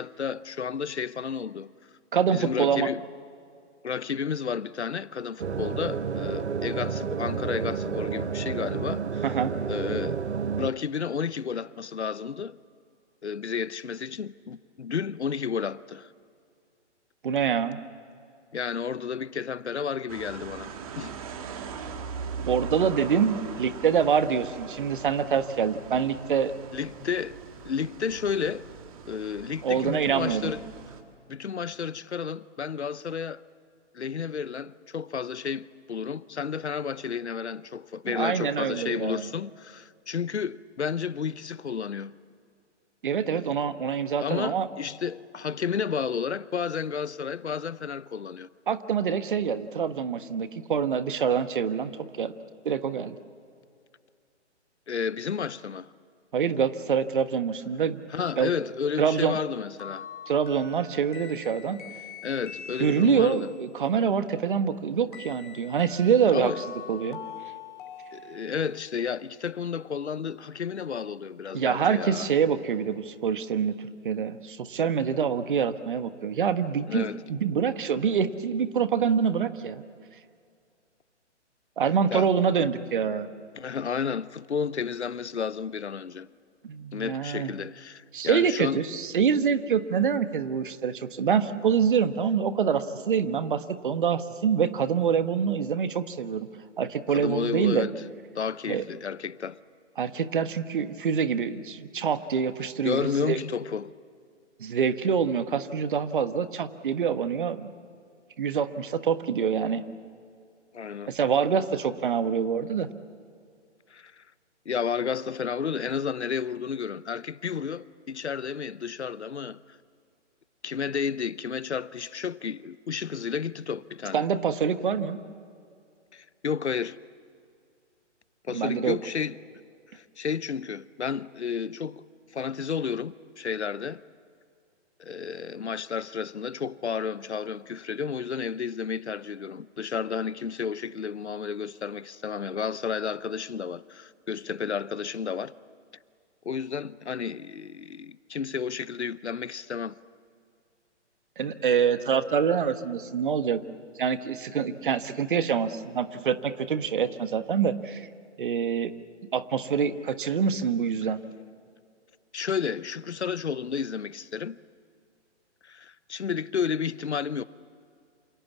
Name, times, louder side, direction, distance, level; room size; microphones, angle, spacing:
voice 1, 0.0-1.7 2.3-3.0 3.8-9.3 9.7-10.2 10.6-12.6 13.2-16.1 18.5-21.1 26.7-27.4 27.6-28.7 29.1-30.6 31.3-33.4 33.9-42.1 44.2-48.5 54.9-55.9 58.1-60.1 62.2-63.5 66.3-66.6 68.1-72.3 76.9-77.2 82.1-82.3 83.5-86.3 86.9-88.8 97.1-97.9 98.3-99.6 102.8-103.9 110.7-111.1 113.9-114.2 114.7-119.6 120.6-124.3 126.1-127.0 128.5-129.4 129.9-132.0 132.3-134.0 135.0-145.5 146.4-150.0 162.3-164.6 165.6-167.4, left 6 dB, 65° left, 0.9 m, -32 dB
voice 2, 2.1-2.9 9.2-9.5 17.2-17.8 22.5-26.5 29.6-30.5 38.1-39.3 43.0-44.7 48.7-51.9 52.2-52.3 52.6-53.2 56.3-58.0 58.4-58.5 59.0-59.4 60.3-61.8 62.8-66.5 66.9-67.2 71.5-79.8 81.8-83.3 86.6-87.5 88.1-96.5 96.8-97.8 98.7-98.8 100.0-103.4 104.6-107.7 108.4-109.8 111.1-112.9 124.1-125.2 128.5-129.0 151.4-153.6 154.0-158.1 158.4-158.9 159.3-161.2, right 7 dB, 45° right, 1.4 m, -26 dB
sound 1, 5.4-10.7, right 6 dB, 70° right, 1.1 m, -30 dB
Car Passes Under Bridge, 20.1-31.0, right 6 dB, 30° right, 2.0 m, -40 dB
sound 2, 59.8-63.5 65.1-68.9, left 7 dB, 45° left, 2.8 m, -44 dB
28.0 x 27.5 x 7.3 m
figure-of-eight pair, 145°, 35 cm